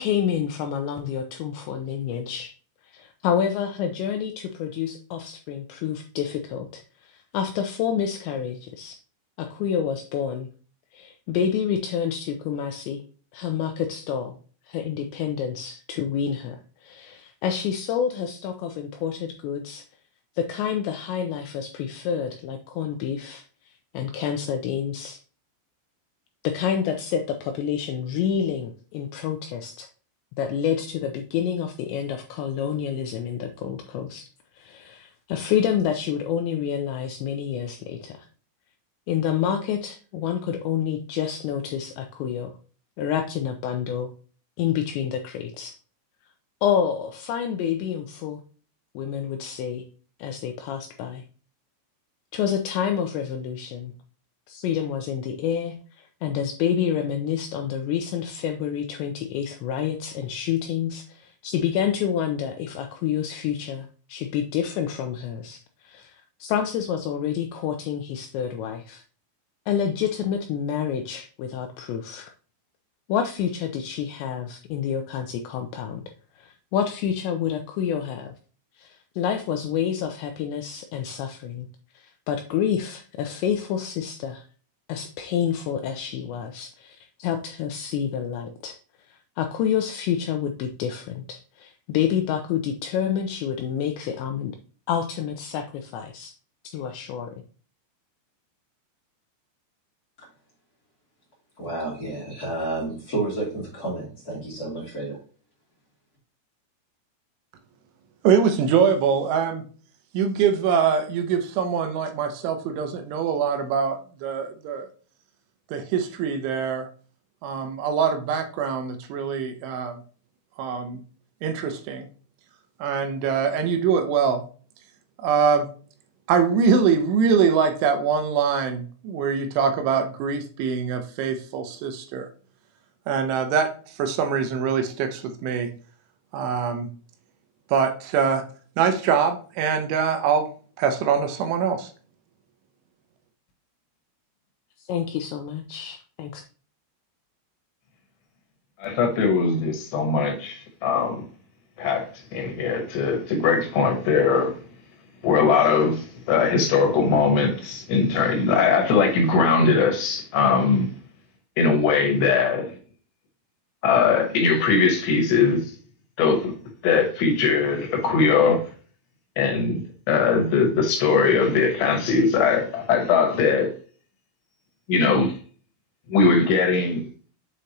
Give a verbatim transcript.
came in from along the Otumfuo lineage. However, her journey to produce offspring proved difficult. After four miscarriages, Akuyo was born. Baby returned to Kumasi, her market stall, her independence, to wean her. As she sold her stock of imported goods, the kind the high lifers preferred, like corned beef and canned sardines, the kind that set the population reeling in protest that led to the beginning of the end of colonialism in the Gold Coast, a freedom that she would only realize many years later. In the market, one could only just notice Akuyo, wrapped in a bundle, in between the crates. "Oh, fine baby Mfo," women would say as they passed by. It was a time of revolution. Freedom was in the air, and as Baby reminisced on the recent February twenty-eighth riots and shootings, she began to wonder if Akuyo's future should be different from hers. Francis was already courting his third wife, a legitimate marriage without proof. What future did she have in the Okansi compound? What future would Akuyo have? Life was waves of happiness and suffering, but grief, a faithful sister, as painful as she was, helped her see the light. Akuyo's future would be different. Baby Baku determined she would make the ultimate sacrifice to assure it. Wow, yeah. Um, floor is open for comments. Thank you so much, Rayla. It was enjoyable. Um, you give uh, you give someone like myself who doesn't know a lot about the the, the history there um, a lot of background that's really uh, um, interesting, and uh, and you do it well. Uh, I really really like that one line where you talk about grief being a faithful sister, and uh, that for some reason really sticks with me. Um, But uh, nice job, and uh, I'll pass it on to someone else. Thank you so much. Thanks. I thought there was just so much um, packed in here. To, to Greg's point, there were a lot of uh, historical moments in terms. I, I feel like you grounded us um, in a way that uh, in your previous pieces, those that featured Akuyo and uh, the, the story of the Akansis, I, I thought that, you know, we were getting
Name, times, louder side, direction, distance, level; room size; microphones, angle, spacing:
voice 1, 0.0-2.5 2.8-9.0 9.4-10.5 10.9-13.0 13.3-14.4 14.7-19.9 20.4-25.2 26.4-29.9 30.4-34.3 34.5-38.3 39.1-42.5 43.0-44.1 44.6-45.7 46.6-48.4 49.0-49.9 50.2-51.2 52.3-53.9 54.5-69.0 69.7-72.3 73.1-76.0 76.4-78.3 78.8-81.7 81.9-84.4 84.9-94.6 94.9-96.3 96.6-97.4 144.8-146.4, left 8 dB, 85° left, 2.5 m, -28 dB
voice 2, 101.6-105.2, right 2 dB, 45° left, 1.2 m, -30 dB
voice 3, 108.2-109.6 110.1-114.9 115.7-116.8 117.4-120.0 120.6-121.0 121.4-122.1 122.8-124.4 125.2-125.7 126.3-132.3 133.1-133.7 134.0-135.7 136.3-136.9 137.7-138.4 138.8-140.5 140.8-141.9, right 6 dB, 80° right, 3.2 m, -23 dB
voice 4, 148.8-151.2 151.8-152.1 152.3-154.6 155.2-160.9 161.6-162.7 163.8-165.6 166.2-166.5 166.8-168.6 169.4-173.7 174.9-175.3 176.1-177.0, left 5 dB, 70° left, 3.0 m, -20 dB
7.7 x 5.1 x 2.8 m
omnidirectional pair, 5.7 m